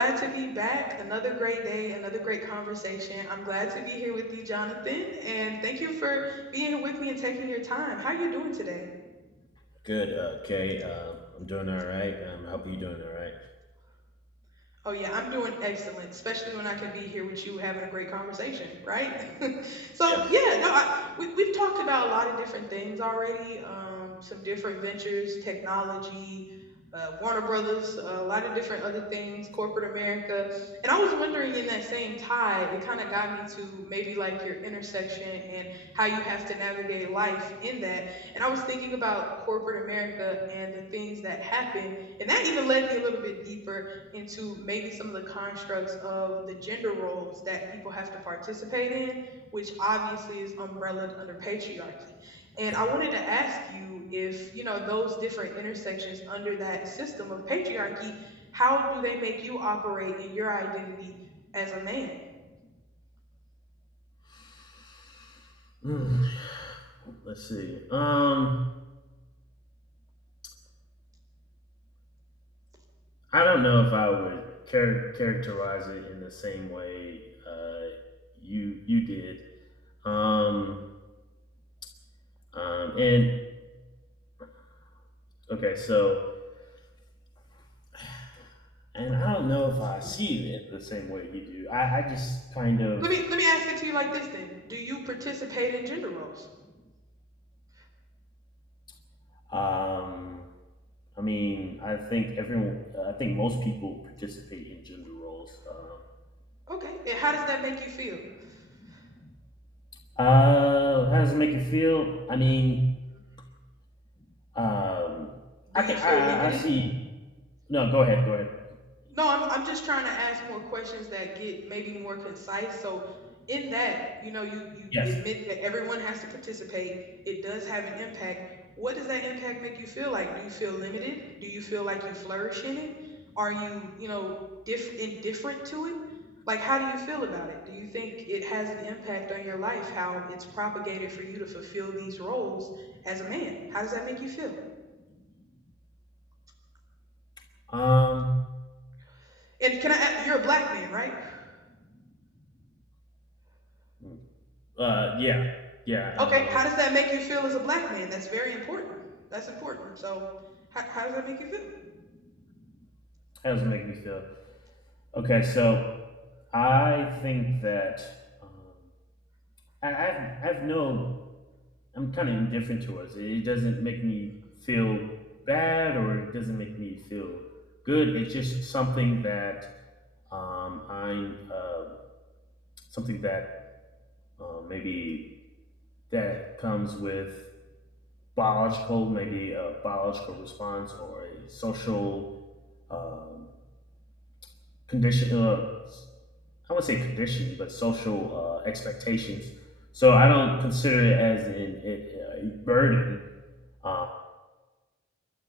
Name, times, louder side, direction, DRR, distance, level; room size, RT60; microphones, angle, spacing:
voice 1, 0.0-8.9 14.8-26.4 26.9-41.9 42.2-49.2 49.5-51.9 52.2-61.1 61.5-62.1 93.0-96.5 106.7-108.2 115.7-116.6 119.1-123.0 123.5-126.9 127.3-128.4 128.8-132.9 133.4-134.3 134.7-135.9 136.5-142.7 143.0-144.5 149.6-151.4 156.2-159.0 159.3-160.2 160.7-161.7, equal, 20° right, 3 dB, 4.2 m, -31 dB
voice 2, 9.8-13.3 20.1-20.2 64.3-65.3 65.8-68.6 73.3-78.0 78.4-79.4 80.0-80.8 82.5-83.3 85.5-86.2 87.9-88.5 88.9-93.0 99.5-100.4 101.2-106.0 110.2-112.9 114.5-115.3 115.7-116.9 117.7-118.5 124.9-125.2 147.7-148.4 154.0-154.2 154.8-155.5 155.9-156.6 163.4-164.2 165.1-165.9 166.5-168.1 168.6-168.7 169.8-171.1 171.9-174.3 174.6-175.1 175.5-177.4 177.8-179.6 180.3-181.9 182.9-183.5 184.4-185.2 186.1-187.3 188.4-192.3 192.9-193.4 194.9-196.0 196.7-199.4 199.9-203.2 203.8-204.1, left 1 dB, 25° left, 3 dB, 1.4 m, -27 dB
28.5 x 12.5 x 8.1 m, 1.2 s
head